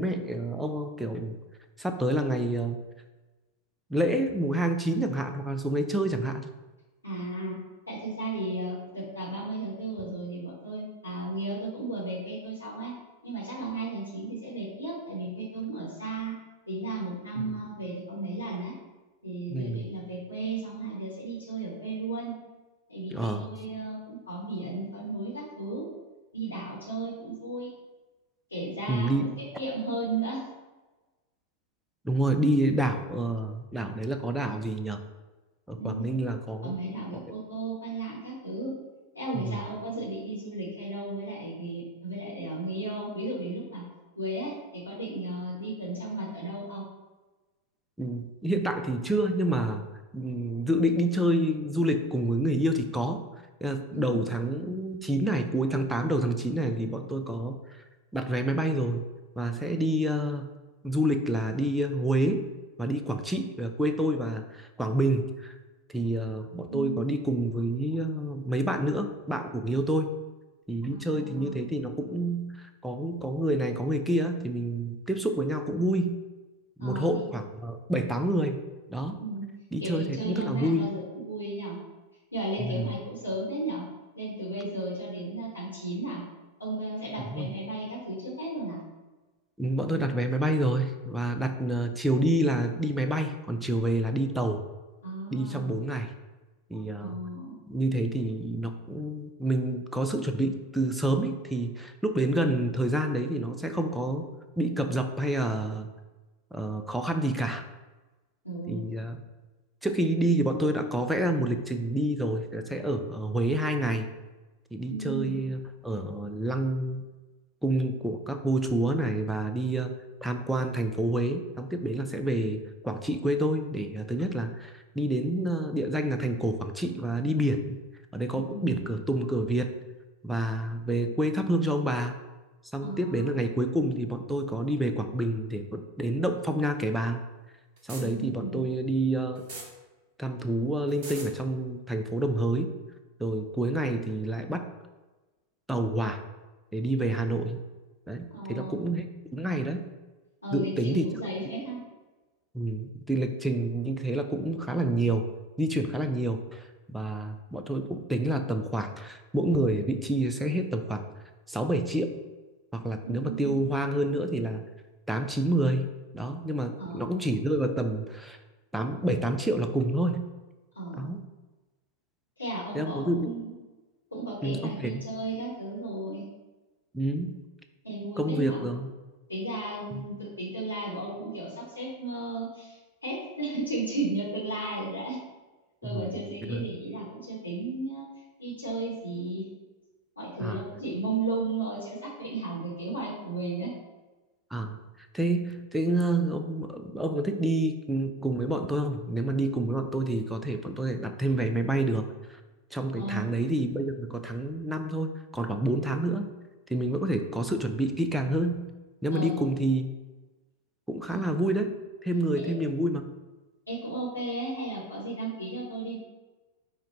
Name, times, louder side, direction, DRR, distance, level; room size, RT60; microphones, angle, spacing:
voice 1, 0.0-1.4 1.8-2.8 3.9-6.5 17.4-17.5 19.5-19.9 23.1-23.5 28.9-29.3 32.0-35.0 35.7-36.8 37.1-37.2 39.3-39.6 48.0-49.9 50.1-53.2 53.6-57.8 58.1-59.1 59.4-60.5 60.8-62.5 62.8-65.5 65.9-70.1 70.7-76.2 76.8-78.6 78.9-79.2 79.7-80.9 82.6-82.9 87.3-87.5 89.6-94.6 95.3-96.1 96.7-97.2 97.7-104.3 104.6-105.9 106.5-107.6 108.7-109.2 109.8-114.1 114.7-117.0 117.6-119.9 120.2-127.8 128.1-129.7 130.2-132.2 132.7-137.2 137.8-139.4 140.2-142.7 143.2-144.7 145.7-146.2 146.7-147.6 148.1-149.0 149.3-149.9 150.5-151.1 152.5-155.3 155.6-161.0 161.5-162.2 162.7-164.6 165.1-165.9 166.1-168.4 168.7-170.3 171.0-171.2 172.7-173.3 174.4-175.0 176.9-177.3 178.2-178.9 179.9-180.0 185.8-186.1 186.5-186.7 190.4-190.6 194.5-194.8 195.1-202.4 202.7-206.3 206.7-208.7 209.0-209.9 210.9-213.1, right 1 dB, 5° right, 6 dB, 0.4 m, -28 dB
voice 2, 7.0-7.6 7.9-12.9 13.2-16.4 16.7-18.7 19.2-22.4 22.9-25.9 26.3-27.7 28.5-30.4 35.8-36.1 36.6-38.7 39.1-43.8 44.2-46.8 53.9-54.3 66.7-67.0 70.9-71.6 76.8-77.3 79.2-79.5 79.8-81.8 82.3-83.9 84.1-86.2 86.6-88.8 95.0-95.7 97.0-97.6 108.4-108.8 114.9-115.4 128.3-128.8 132.8-133.4 138.0-138.6 148.3-148.8 150.4-151.8 163.0-163.6 166.8-167.0 170.7-171.1 172.4-173.5 174.1-176.2 177.8-178.7 179.3-185.2 185.8-188.0 188.4-189.4 190.2-193.7 202.9-203.2 209.1-209.3 211.1-211.2 212.4-212.5 213.7-216.0, right 2 dB, 85° left, -6 dB, 1.0 m, -34 dB
sound 1, 137.8-138.0 139.3-139.6 140.9-141.3, right 3 dB, 45° right, 1.0 m, -39 dB
4.9 x 2.2 x 4.0 m, 1.2 s
figure-of-eight pair, 90°, 0 cm